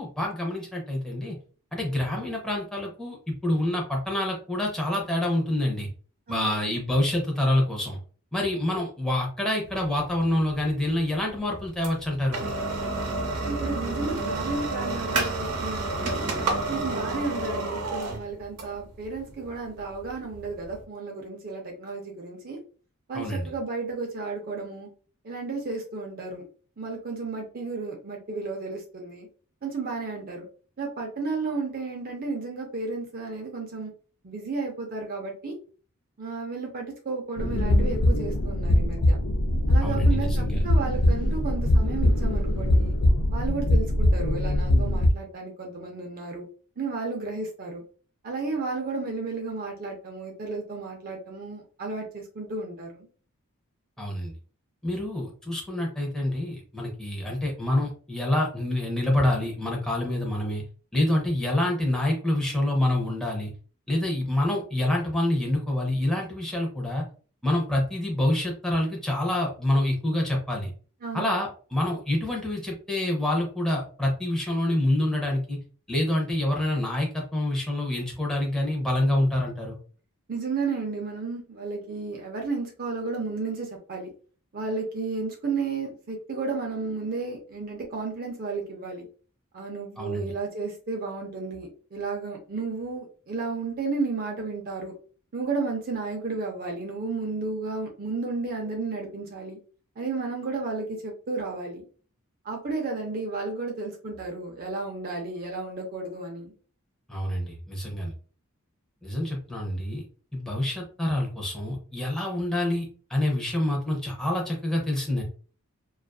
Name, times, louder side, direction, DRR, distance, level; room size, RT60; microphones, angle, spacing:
voice 1, 0.0-1.4 1.7-5.9 6.3-8.0 8.3-12.4 23.1-23.5 39.8-40.6 54.0-54.3 54.8-60.6 60.9-63.5 63.9-67.0 67.4-70.7 71.1-75.6 75.9-79.8 90.0-90.3 107.1-108.1 109.0-110.0 110.3-115.2, left 1 dB, ahead, -2 dB, 0.6 m, -27 dB
voice 2, 6.3-6.8 13.5-16.3 16.7-22.6 23.1-24.9 25.2-26.4 26.8-29.3 29.6-30.5 30.8-33.9 34.2-35.6 36.2-39.2 39.7-42.9 43.3-46.5 46.8-47.8 48.2-53.1 71.0-71.4 80.3-84.1 84.5-89.1 89.5-94.9 95.3-99.6 100.0-101.9 102.4-106.5, right 3 dB, 40° right, 1 dB, 0.5 m, -33 dB
sound 1, 9.7-20.8, right 2 dB, 90° right, 0.7 m, -31 dB
sound 2, 37.4-45.1, left 1 dB, 90° left, 0.4 m, -22 dB
2.5 x 2.3 x 2.2 m, 0.40 s
head